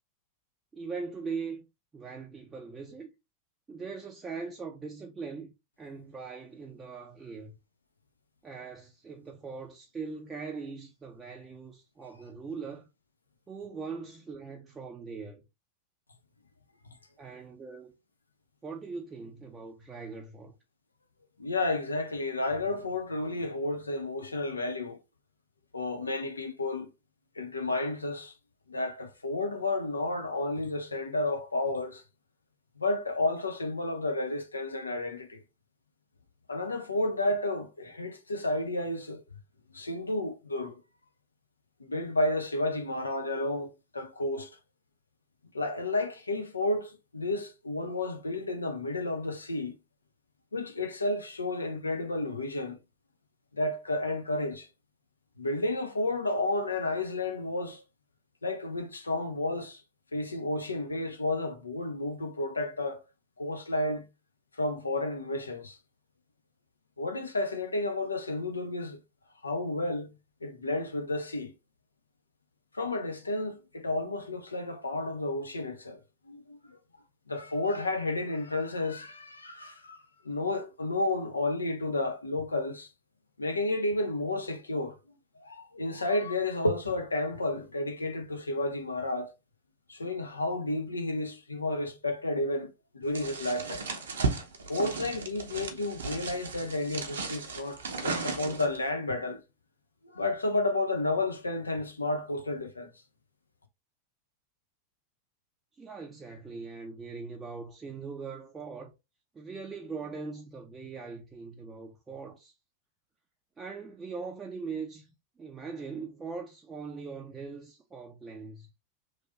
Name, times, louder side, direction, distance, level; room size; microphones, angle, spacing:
voice 1, 0.7-1.6 1.9-3.1 3.7-5.5 5.8-7.5 8.4-12.9 13.5-15.4 17.2-17.9 18.6-20.5 105.8-108.9 109.3-112.5 113.6-115.1 115.4-118.7, right 5 dB, 15° right, 0.5 m, -41 dB
voice 2, 21.4-25.0 25.7-26.9 27.4-28.3 28.7-32.0 32.8-35.4 36.5-39.2 39.7-40.8 41.8-44.5 45.5-49.7 50.5-52.8 53.5-54.7 55.4-57.8 58.4-59.8 60.1-63.0 63.4-64.1 64.6-65.8 67.0-69.0 69.4-70.1 70.4-71.5 72.7-76.0 76.3-76.8 77.3-82.9 83.4-85.0 85.4-89.3 89.9-93.9 94.7-99.4 100.0-102.9, left 2 dB, 80° left, 0.6 m, -31 dB
sound 1, 93.1-98.9, right 4 dB, 65° right, 0.6 m, -35 dB
3.1 x 2.6 x 2.7 m
figure-of-eight pair, 90°, 0 cm